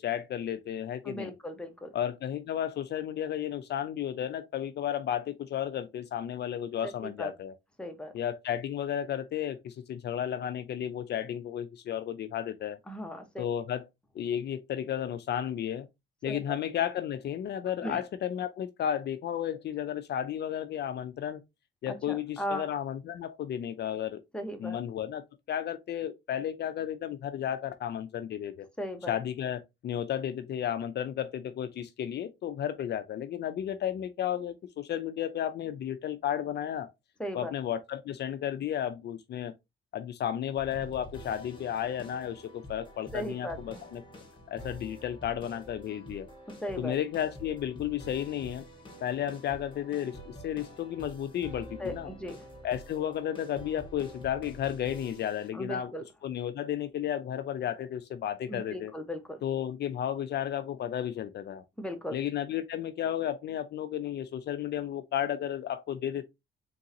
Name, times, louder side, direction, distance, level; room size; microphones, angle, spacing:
voice 1, 0.0-1.3 1.9-7.5 8.1-12.8 13.4-13.9 14.2-15.9 16.2-21.4 21.8-24.2 24.6-25.2 25.5-28.7 29.1-36.9 37.3-39.5 39.9-44.0 44.5-46.3 46.8-48.7 49.0-52.1 52.6-55.9 56.2-58.9 59.4-61.6 62.1-66.3, left 10 dB, 60° left, 0.5 m, -33 dB
voice 2, 1.0-1.9 6.8-7.3 7.8-8.1 12.9-13.4 16.3-16.6 17.8-18.0 21.9-22.7 24.3-24.8 28.8-29.2 37.2-37.5 43.1-43.8 46.6-47.0 51.8-52.4 55.5-56.0 58.5-59.4 61.8-62.1, equal, 5° left, 1.1 m, -37 dB
sound 1, 40.6-55.5, equal, 25° left, 1.8 m, -48 dB
3.9 x 3.7 x 2.8 m
cardioid pair, 90°, 20 cm